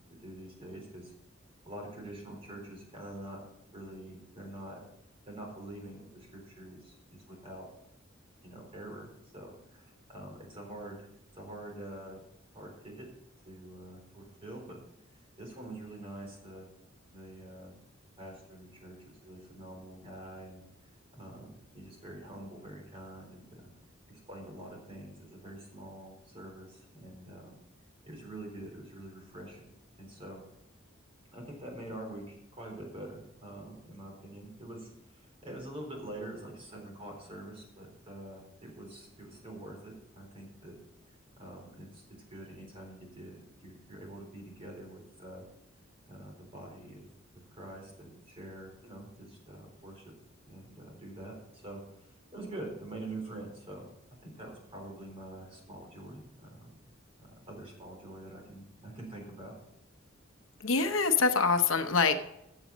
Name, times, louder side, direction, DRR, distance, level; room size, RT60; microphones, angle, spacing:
voice 1, 0.2-1.1 1.7-3.4 3.7-4.8 5.3-7.7 8.4-12.2 12.5-13.1 13.5-14.8 15.1-16.7 17.1-17.8 18.2-19.0 19.2-20.9 21.2-23.7 24.1-27.6 28.1-29.7 30.0-30.4 31.3-40.7 41.1-42.0 42.3-45.4 46.0-47.1 47.5-50.1 50.5-53.9 54.2-56.7 57.2-59.6, right 1 dB, 30° right, 1 dB, 4.0 m, -46 dB
voice 2, 60.6-62.2, left 4 dB, 75° left, 8 dB, 0.9 m, -25 dB
14.5 x 7.9 x 4.1 m, 0.83 s
head